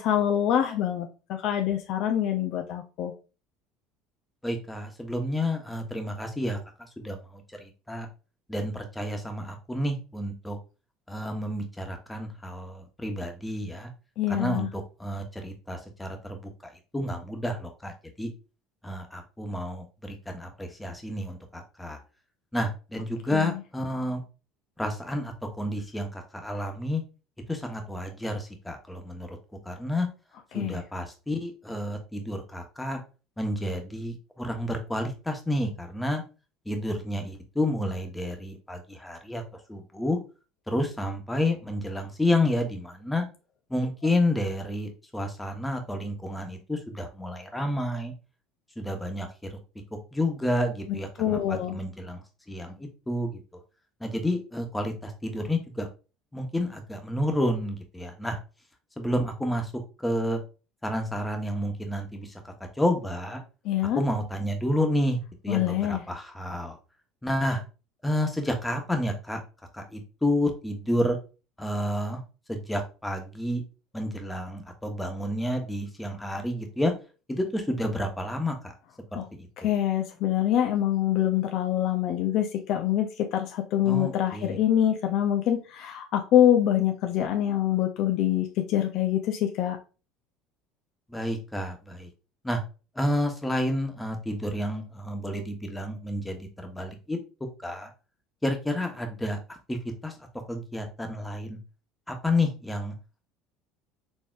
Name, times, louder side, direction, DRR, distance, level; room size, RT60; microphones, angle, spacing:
voice 1, 0.0-3.1 14.2-14.7 23.3-23.6 30.5-30.8 51.2-51.8 63.6-64.0 65.5-66.0 79.1-79.3 79.6-89.8, left 11 dB, 60° left, 5 dB, 0.5 m, -25 dB
voice 2, 4.4-6.6 7.0-8.1 8.5-10.6 11.1-13.9 14.3-14.7 15.0-17.9 18.2-18.3 18.8-22.0 22.5-24.2 24.8-27.0 27.5-29.4 29.7-30.1 30.5-33.0 33.4-36.2 36.7-39.4 39.7-40.2 40.7-43.3 43.7-48.1 48.8-49.3 50.1-52.2 52.5-53.4 54.0-55.9 56.3-58.4 59.0-59.7 60.0-60.4 60.8-63.4 63.9-66.8 67.2-67.6 68.0-69.4 69.7-71.2 71.6-72.2 72.5-73.6 73.9-76.9 77.3-78.7 79.1-79.5 83.8-84.6 91.1-92.1 92.4-92.6 93.0-97.2 97.6-97.9 98.4-99.4 99.7-99.8 100.0-100.1 100.5-101.6 102.1-102.9, left 1 dB, 10° left, 4 dB, 1.0 m, -30 dB
4.1 x 3.4 x 2.4 m, 0.33 s
hypercardioid pair, 70°, 0 cm